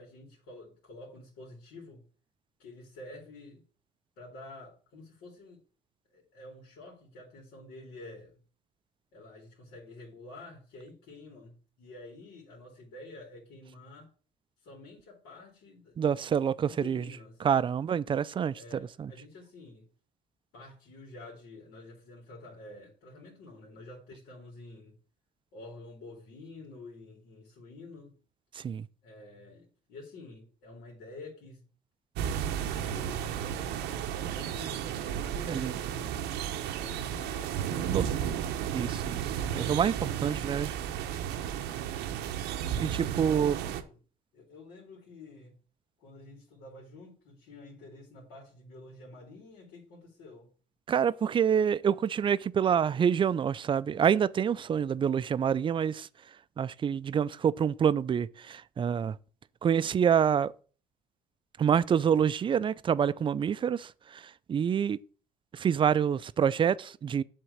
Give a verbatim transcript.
a gente coloca um dispositivo que ele serve para dar, como se fosse um, é um choque, que a tensão dele é, ela, a gente consegue regular, que aí queima. E aí a nossa ideia é queimar somente a parte da célula cancerígena. Caramba, interessante, é, interessante. A gente, assim, partiu já de, nós já fizemos trata, é, tratamento não, né? Nós já testamos em órgão bovino e em suíno. Sim. É, e assim, é uma ideia que... Isso. É o mais importante, né? E tipo... Eu, eu lembro que quando a gente estudava junto, tu tinha interesse na parte de biologia marinha, o que aconteceu? Cara, porque eu continuei aqui pela região norte, sabe? Ainda tenho o sonho da biologia marinha, mas acho que, digamos que foi para um plano B. Uh, conheci a mastozoologia, né, que trabalha com mamíferos, e fiz vários projetos de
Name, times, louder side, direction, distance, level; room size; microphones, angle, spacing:
voice 1, 0.0-2.0 2.6-3.6 4.2-5.6 6.1-8.4 9.1-14.1 14.6-16.0 16.6-17.6 18.5-19.9 20.5-25.0 25.5-28.1 29.0-31.6 32.4-36.2 36.8-38.5 42.8-42.9 43.3-44.0 44.3-45.6 46.0-50.5, left 2 dB, 85° left, 2.9 m, -49 dB
voice 2, 16.0-17.1 17.4-19.1 28.5-28.9 35.5-35.7 37.8-38.1 38.7-40.7 42.8-43.6 50.9-56.1 56.6-59.2 59.6-60.5 61.6-65.0 65.5-67.2, right 8 dB, 30° right, 0.4 m, -27 dB
sound 1, 32.2-43.8, right 9 dB, 90° right, 0.8 m, -33 dB
7.8 x 3.7 x 6.6 m
cardioid pair, 110°, 17 cm